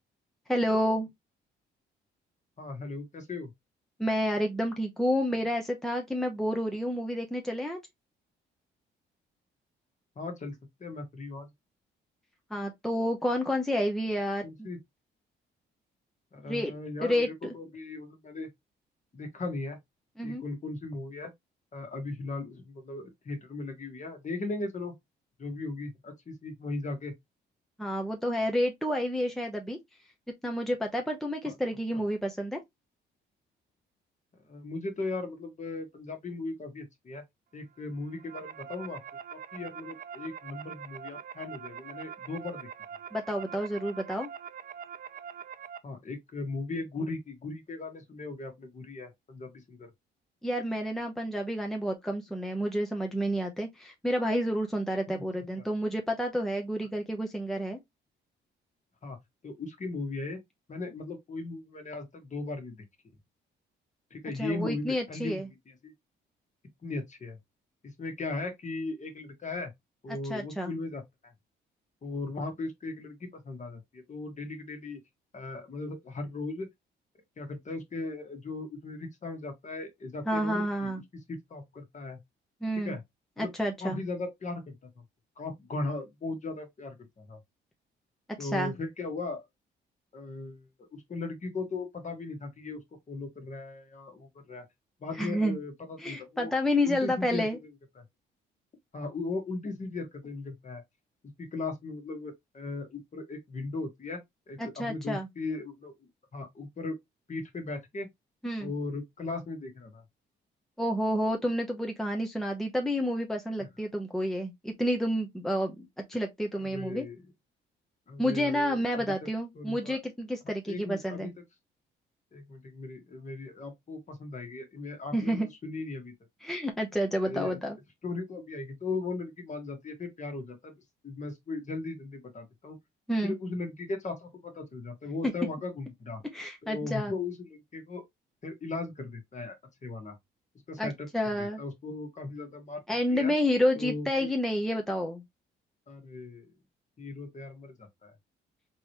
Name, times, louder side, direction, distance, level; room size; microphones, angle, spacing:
voice 1, 0.5-1.1 4.0-7.8 12.5-14.7 16.4-16.7 17.0-17.5 20.2-20.4 27.8-29.8 30.4-32.6 43.1-44.3 50.4-57.8 64.4-65.5 70.3-70.7 80.3-81.0 82.6-82.9 83.4-84.0 88.4-88.7 95.2-95.6 96.0-97.6 104.6-105.3 108.4-108.7 110.8-117.1 118.2-121.3 125.1-125.5 126.4-127.8 133.1-133.4 136.3-137.1 140.8-141.6 142.9-145.2, equal, ahead, 0.8 m, -29 dB
voice 2, 2.6-3.5 10.1-11.5 14.4-14.8 16.3-18.5 19.1-19.8 20.2-21.3 21.7-24.9 25.4-27.1 31.4-31.5 31.9-32.0 34.4-37.2 37.5-39.0 39.3-42.7 45.8-49.9 55.1-55.2 55.6-55.7 59.0-59.2 59.4-60.4 60.7-62.8 64.1-65.9 66.8-67.4 67.8-69.7 70.0-71.3 72.0-75.0 75.3-76.7 77.4-82.2 82.8-83.0 83.4-83.5 83.8-84.7 85.4-87.4 88.4-89.5 90.1-92.8 93.1-94.6 95.0-96.5 96.8-97.7 97.9-98.0 98.9-100.8 101.4-104.2 104.5-105.9 106.3-107.0 107.3-108.1 108.6-110.0 113.6-113.7 116.5-117.2 118.1-119.1 119.5-120.0 120.4-121.3 122.3-126.1 127.2-127.6 128.0-130.7 131.0-132.8 133.2-136.2 136.6-138.0 138.4-139.5 139.8-140.2 140.7-142.8 143.1-143.3 143.7-144.3 145.9-146.5 147.0-148.1, left 3 dB, 35° left, 1.5 m, -38 dB
Insomniac Snyth Loop Rev, 37.9-45.8, right 8 dB, 50° right, 0.5 m, -44 dB
3.8 x 3.1 x 2.9 m
cardioid pair, 90°, 20 cm